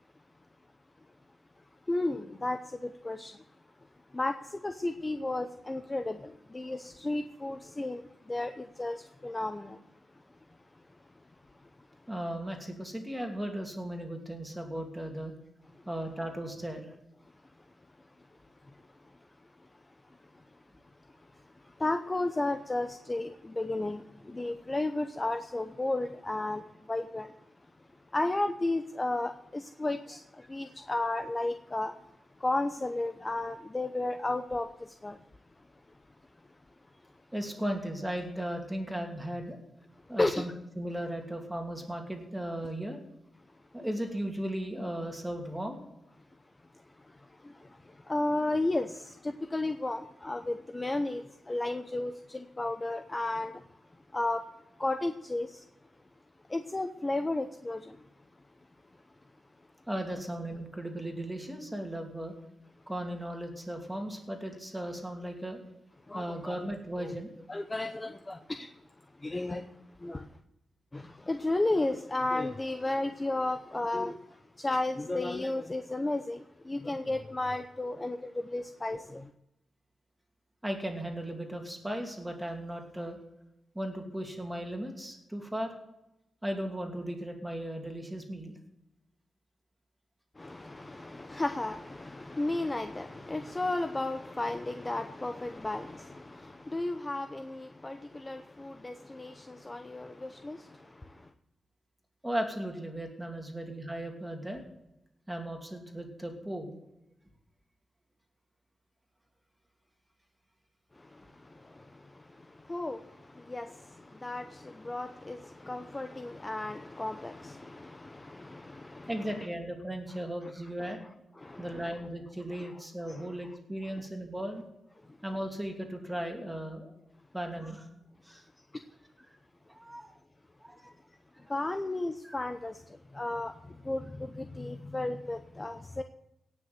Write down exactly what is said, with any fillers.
Hmm, that's a good question. Mexico City was incredible. The street food scene there is just phenomenal. Uh, Mexico City, I've heard uh, so many good things about uh, the uh, tacos there. Tacos are just a beginning. The flavors are so bold and vibrant. I had these uh, squids which are like a corn salad and they were out of this world. Esquantis, I uh, think I've had uh, something similar at a farmer's market uh, here. Is it usually uh, served warm? Uh, yes, typically warm uh, with mayonnaise, lime juice, chili powder, and uh, cottage cheese. It's a flavor explosion. Uh, that sounds incredibly delicious. I love uh, corn in all its uh, forms, but it's uh, sound like a uh, gourmet version. It really is, and the variety of uh, chives they use is amazing. You can get mild to incredibly spicy. I can handle a bit of spice, but I'm not uh, one to push my limits too far. I don't want to regret my uh, delicious meal. Haha, me neither. It's all about finding that perfect balance. Do you have any particular food destinations on your wish list? Oh, absolutely. Vietnam is very high up uh, there. I'm obsessed with the po. Oh, yes, that broth is comforting and complex. Exactly, and the French herbs you add, the lime, the chili, it's a whole experience in a bowl. I'm also eager to try uh, banami. Banh mi is fantastic. Uh, good spaghetti filled with uh,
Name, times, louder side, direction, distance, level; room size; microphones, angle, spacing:
voice 1, 1.9-3.4 4.1-9.8 10.1-10.2 10.7-11.0 11.5-11.7 15.7-15.9 17.4-17.5 18.0-18.1 18.6-27.3 27.6-35.2 35.9-36.0 37.0-37.1 40.0-40.5 46.8-53.6 54.1-54.4 54.8-55.7 56.5-58.0 66.1-66.6 67.0-67.1 67.5-68.8 69.2-70.4 70.9-79.3 90.4-101.3 110.9-119.4 120.4-120.5 120.8-121.0 121.4-121.9 122.5-122.7 123.1-123.3 123.9-124.0 125.0-125.2 128.7-128.8 131.5-136.0, left 2 dB, 20° left, 0.7 m, -34 dB
voice 2, 12.1-15.3 15.9-16.9 37.3-39.6 40.1-40.5 40.8-43.0 43.7-45.8 59.9-62.3 62.9-65.6 66.1-67.3 80.6-83.2 83.7-85.7 86.4-88.5 102.2-104.6 105.3-106.7 119.1-121.0 121.6-124.6 125.2-126.9 127.3-127.9 128.2-128.4 129.7-130.2 130.6-130.8 132.2-132.4, right 1 dB, 5° right, 2.7 m, -36 dB
17.5 x 6.6 x 7.8 m
wide cardioid pair, 105°, 0 cm